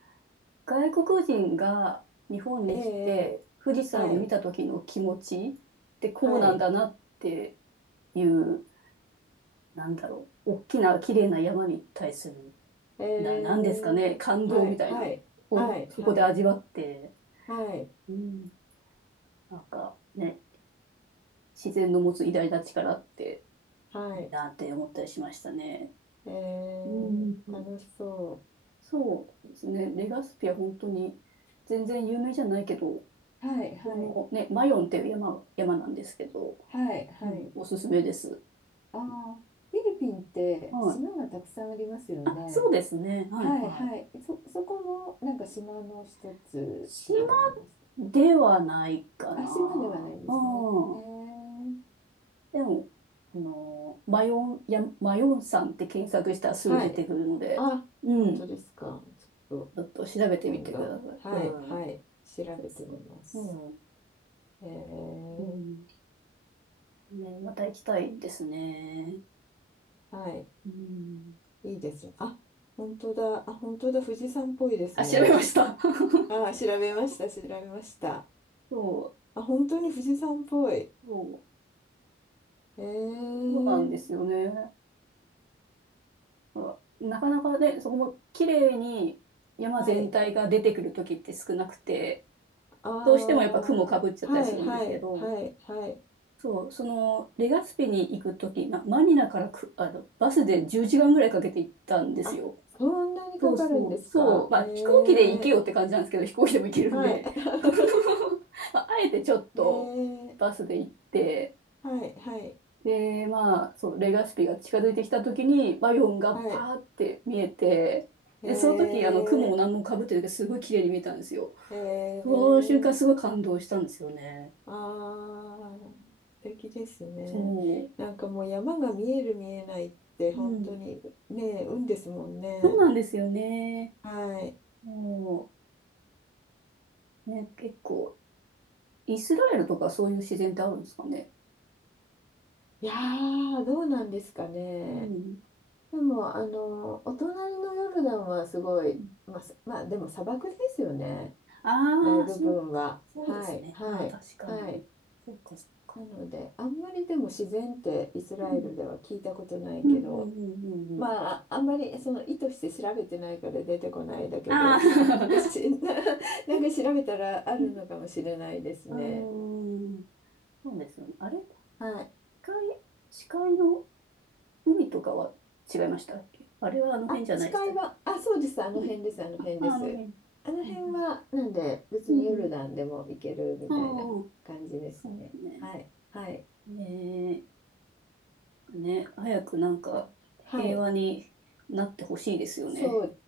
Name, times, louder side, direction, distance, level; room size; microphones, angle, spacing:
voice 1, 0.7-2.0 2.3-2.8 3.1-3.4 3.7-5.5 6.0-6.9 7.2-7.5 8.1-8.6 9.8-12.5 13.2-15.0 15.5-15.7 16.1-17.1 18.1-18.5 19.5-19.9 20.1-20.3 21.6-23.3 24.3-25.8 26.8-27.6 28.9-29.2 29.6-31.1 31.7-33.0 33.9-36.5 37.2-38.2 40.7-40.9 42.5-43.8 46.9-47.5 48.0-50.0 50.3-51.0 52.5-52.8 53.3-57.6 58.0-58.4 59.8-61.8 63.3-63.8 65.4-65.8 67.1-69.2 70.7-71.3 75.0-76.3 78.7-79.1 81.1-81.4 83.5-84.7 86.6-86.7 87.0-89.1 89.6-92.1 93.1-95.3 96.4-102.5 103.4-107.2 107.7-109.9 110.4-110.9 111.1-111.5 112.8-118.0 118.4-121.7 122.2-124.5 127.3-127.9 130.3-130.7 132.6-133.9 134.8-135.4 137.3-138.1 139.1-141.2 144.9-145.4 151.6-152.5 153.2-154.1 154.4-154.8 155.3-155.4 158.5-158.7 159.8-161.1 164.5-165.4 166.5-166.6 167.6-167.7 168.9-170.0 170.6-171.4 172.5-172.7 173.1-173.8 174.7-175.3 175.7-176.2 176.6-177.5 179.6-180.1 180.6-180.8 182.1-182.5 183.7-184.2 185.0-185.7 186.7-187.4 188.7-190.0 190.6-191.2 191.7-192.9, right 4 dB, 60° right, 0.3 m, -27 dB
voice 2, 2.7-3.3 3.9-4.2 6.2-6.6 13.0-14.2 14.5-15.1 15.6-16.3 17.5-17.9 23.9-24.3 26.2-28.4 33.4-34.2 36.7-37.5 38.9-39.4 39.7-42.6 43.4-47.5 49.3-51.8 56.7-56.9 57.6-57.8 58.2-59.0 59.5-59.7 60.5-60.9 61.2-62.0 62.3-63.2 64.6-65.7 70.1-70.4 71.6-72.3 72.8-75.3 76.3-78.2 79.4-80.9 82.8-84.1 89.8-90.1 92.8-94.0 94.2-96.0 102.2-102.3 102.8-105.8 106.9-107.9 109.5-110.3 111.8-112.5 116.3-116.6 118.4-119.5 121.7-122.9 124.7-126.1 126.4-127.7 128.0-129.9 130.2-131.0 131.3-132.8 134.0-134.5 142.8-145.1 145.9-149.0 149.3-151.3 152.0-153.0 153.2-154.1 154.5-154.8 156.0-160.2 161.0-164.8 165.1-169.2 171.8-172.1 177.1-177.2 177.5-180.0 180.4-184.0 184.5-185.3 185.6-185.8 186.1-186.4 189.9-190.0 190.5-190.8 192.8-193.1, left 1 dB, 15° left, 0.4 m, -32 dB
2.0 x 2.0 x 3.0 m
head